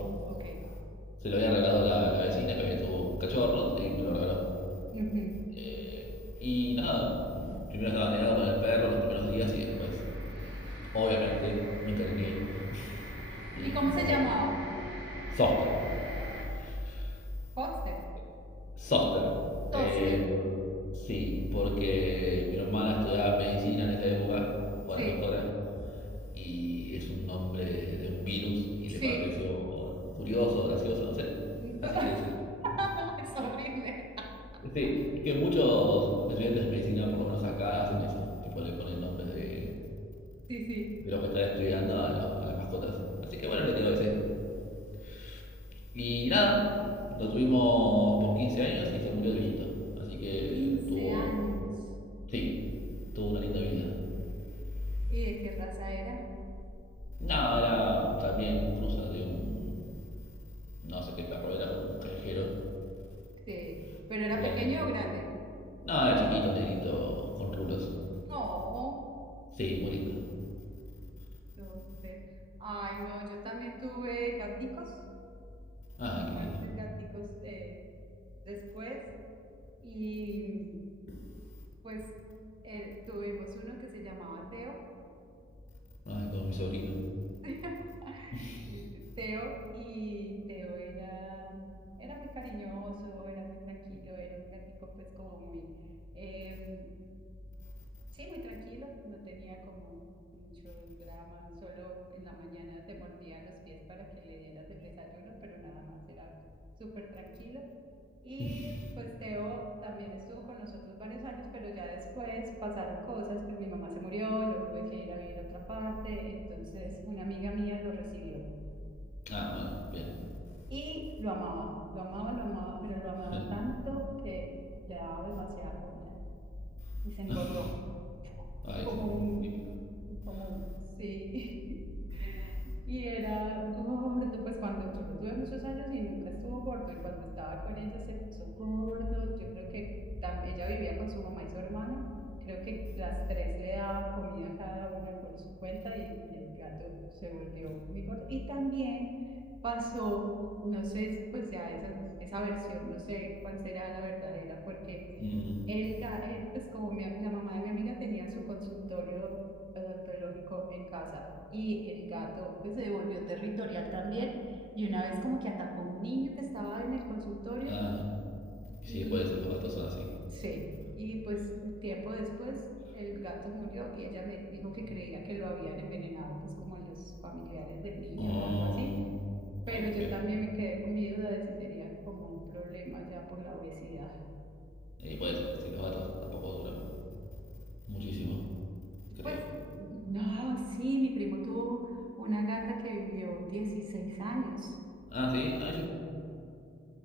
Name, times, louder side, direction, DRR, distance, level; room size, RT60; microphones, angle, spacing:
voice 1, 0.3-0.6 4.9-5.4 13.4-14.6 17.6-18.0 19.7-20.3 25.0-25.2 28.9-29.3 31.6-32.3 32.6-34.3 34.8-34.9 40.5-40.9 50.5-51.7 55.1-56.3 63.5-63.8 64.1-65.3 68.3-69.0 71.6-72.2 72.6-75.0 76.1-77.8 78.5-79.0 79.8-80.9 81.8-82.1 82.6-84.8 87.4-91.6 92.0-95.7 96.1-96.9 98.1-100.0 100.3-106.4 106.8-107.7 108.2-118.5 120.7-124.5 124.9-126.2 127.0-127.8 128.2-128.4 128.8-129.5 130.1-130.7 131.0-131.8 132.1-139.9 140.2-142.1 142.4-149.2 149.6-155.0 155.7-159.4 159.7-167.8 168.9-169.4 170.3-170.7 171.0-172.7 172.9-179.0 179.7-184.2 189.1-194.7, right 1 dB, 25° right, 2 dB, 0.5 m, -38 dB
voice 2, 1.2-4.4 5.7-6.1 6.4-10.0 10.9-12.4 12.7-13.0 13.5-13.8 14.1-14.2 15.3-15.8 16.6-17.0 18.8-19.3 19.7-20.5 21.0-24.5 24.8-25.4 26.3-29.9 30.1-31.3 34.7-38.3 38.6-39.7 41.1-43.0 43.3-44.1 45.1-45.4 45.9-46.7 47.1-49.7 50.0-50.6 50.9-51.2 52.3-52.5 53.1-53.9 57.2-59.6 60.8-62.6 64.4-64.6 65.8-67.9 69.6-70.2 76.0-76.6 86.1-87.0 88.3-88.6 108.4-108.7 119.3-120.1 123.3-123.5 127.3-127.4 128.6-128.9 155.2-155.6 167.7-168.0 168.8-170.1 178.2-179.1 179.7-180.1 185.0-186.1 186.3-186.8 187.9-188.4 189.2-189.3 195.1-195.9, left 1 dB, 40° left, 0 dB, 0.6 m, -30 dB
sound 1, 9.7-16.4, equal, 60° right, 1.3 m, -44 dB
7.2 x 3.2 x 4.3 m, 2.6 s
head